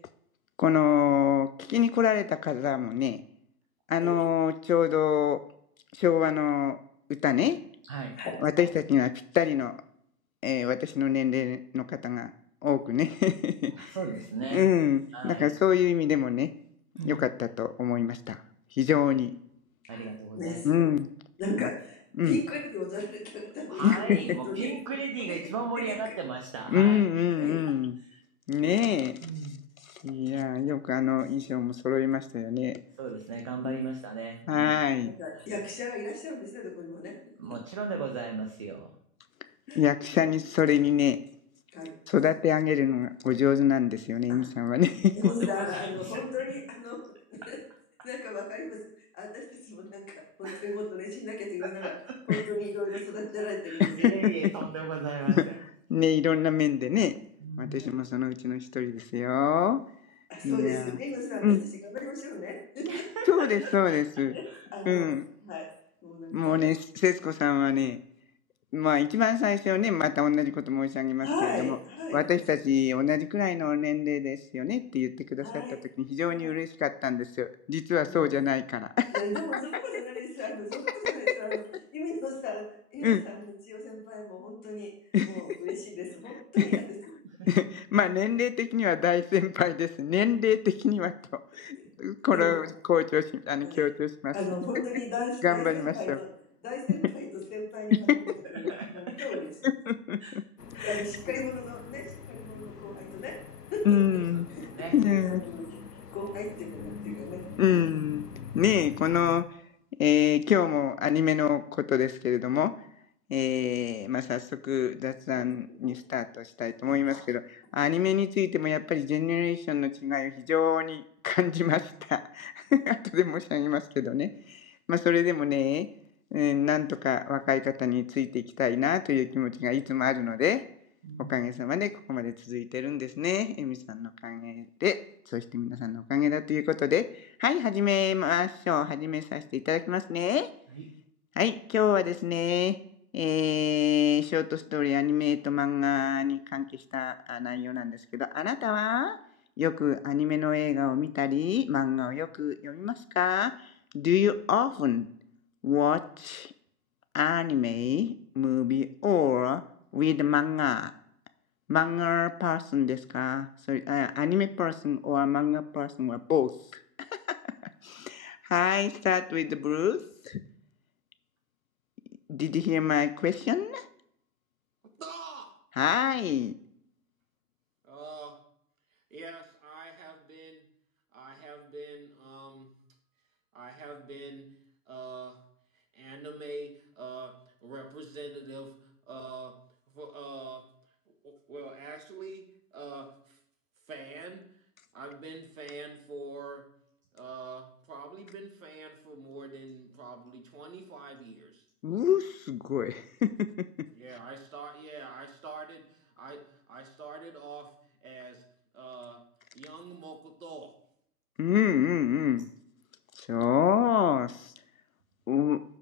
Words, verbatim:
この、聞きに来られた方もね、あの、ちょうど昭和の歌ね、はい、私たちにはぴったりの、えー、私の年齢の方が多くね。そうですね。うん。だからそういう意味でもね、良かったと思いました。非常に。ありがとうございます。うん。なんか、ピンクレディー踊られてた。はい、もうピンクレディーが一番盛り上がってました。うんうんうん。ねえ。いや、よくあの衣装も揃いましたよね。そうですね、頑張りましたね。はい。役者がいらっしゃるんですね、どこにもね。もちろんでございますよ。役者にそれにね、育て上げるのがお上手なんですよね、みさんはね。でもさ、あの本当にあのなんかわかります。私たちもなんか本当にもっと練習しなきゃと言いながら本当にいろいろ育てられてるんで。いえいえ、とんでもございません。ね、いろんな面でね。私もそのうちの一人ですよ。そうですね。今さ、私頑張りましょうね。そうです、そうです。うん。もうね、節子さんはね、まあ一番最初ね、また同じこと申し上げますけれども、私たち同じくらいの年齢ですよねって言ってくださった時に非常に嬉しかったんですよ。実はそうじゃないから。でもそこじゃないです。あのそこじゃないです。あの由美子さん、由美さんの千代先輩も本当にもう嬉しいです。本当に嫌です。まあ年齢的には大先輩です。年齢的にはとこれを強調しあの強調します。あの本当に大頑張りましょう。大先輩と先輩になることがそうです。しっかり者のね、しっかり者の後輩とね。うん。後輩っていうのっていうかね。うん。ねえこの、えー、今日もアニメのことですけれども。えーまあ、早速雑談にスタートしたいと思いますけど、アニメについてもやっぱりジェネレーションの違いを非常に感じました。後で申し上げますけどね。まあ、それでもね、えー、なんとか若い方についていきたいなという気持ちがいつもあるので、おかげさまでここまで続いてるんですね。エミさんのおかげで、そして皆さんのおかげだということで、はい、始めましょう。始めさせていただきますね。はい、今日はですね、えー、ショートストーリー、アニメと漫画に関係した内容なんですけど、あなたはよくアニメの映画を見たり、漫画をよく読みますか？ Do you often watch anime, movie, or read manga? 漫画 person ですか？ Sorry, uh, anime person or manga person or both? Hi, start with Bruce.Did you hear my question? Hi. Uh, yes, I have been. I have been. Um, I have been. Uh, anime. Uh, representative. Uh, for. Uh, well, actually. Uh, fan. I've been fan for. Uh, probably been fan for more than probably twenty-five years.Ooh, すごい。yeah, I start. Yeah, I started. I I started off as uh, young Mokoto. うんうんうん。そう。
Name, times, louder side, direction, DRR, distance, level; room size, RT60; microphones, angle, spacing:
voice 1, 0.6-3.2 3.9-5.4 5.9-6.8 7.1-7.6 8.4-9.8 10.4-12.3 12.6-14.0 14.5-16.5 17.0-18.4 18.7-19.4 20.6-21.1 21.6-21.7 22.2-22.4 23.8-24.4 26.7-28.0 28.5-29.2 30.0-32.8 33.6-33.9 34.5-35.1 39.8-41.2 42.1-45.1 52.3-52.5 53.8-54.5 55.3-55.4 55.9-57.2 57.6-59.9 60.4-60.9 61.4-61.6 63.3-64.4 64.9-65.2 66.3-68.0 68.7-71.8 72.1-75.6 76.0-79.2 83.0-83.2 85.1-85.4 86.6-86.7 87.5-91.1 91.5-94.3 95.4-96.2 97.9-98.2 99.2-99.3 99.6-100.4 100.7-101.0 103.8-104.5 104.9-105.4 107.6-108.2 108.5-109.5 110.0-112.7 113.3-124.6 124.9-125.9 126.3-130.6 131.2-135.0 135.3-140.5 141.4-142.8 143.1-149.2 149.6-153.5 153.9-155.1 155.6-156.5 157.1-159.6 159.9-160.9 161.7-166.5 167.3-167.4 167.8-170.4 172.3-173.9 175.8-176.5 201.8-203.5 211.4-212.5 213.2-214.5 215.3-215.6, left 9 dB, 60° left, 13 dB, 0.5 m, -26 dB
voice 2, 13.7-14.6 15.1-15.5 17.0-17.2 19.9-20.6 23.7-27.0 28.6-28.8 29.2-29.5 33.0-34.7 37.4-38.9 45.3-46.2 50.4-50.7 51.6-51.9 52.9-53.0 53.3-55.5 57.4-57.9 62.8-63.9 64.4-64.6 87.4-87.5 98.7-99.2 100.2-100.4 104.7-105.0 131.0-131.4 140.7-140.8, right 5 dB, 20° right, 3 dB, 0.5 m, -36 dB
voice 3, 19.9-20.7 21.4-22.0 22.2-24.9 25.7-26.0 27.4-27.5 35.2-37.1 39.7-39.8 41.7-41.9 44.3-44.4 45.2-47.0 47.3-47.6 48.0-48.8 49.1-50.0 50.4-51.9 52.3-54.1 57.7-57.9 60.3-61.4 61.9-63.4 64.3-64.4 64.7-65.1 65.4-65.7 66.0-66.6 71.2-72.4 75.4-75.8 76.3-76.5 78.0-78.3 79.1-81.6 81.9-82.6 82.9-84.9 85.2-86.8 92.3-92.6 93.6-93.8 94.3-96.3 96.6-97.9 98.5-98.6 98.9-99.5 100.8-103.3 103.7-104.0 104.5-104.6 105.0-105.8 106.1-107.9 115.8-115.9 116.9-117.2, left 3 dB, 20° left, -1 dB, 2.2 m, -36 dB
sound 1, 100.6-109.4, left 7 dB, 85° left, 0.8 m, -43 dB
voice 4, 174.8-175.6 177.8-178.4 178.9-180.7 181.1-182.8 183.5-184.6 184.9-185.4 185.7-189.6 189.9-190.7 191.1-193.4 193.9-194.6 194.9-196.7 197.1-201.6 203.9-208.4 208.7-209.2 209.5-210.7, right 3 dB, 55° right, 6 dB, 1.7 m, -45 dB
12.5 x 4.9 x 3.4 m, 0.69 s
figure-of-eight pair, 115°, 47 cm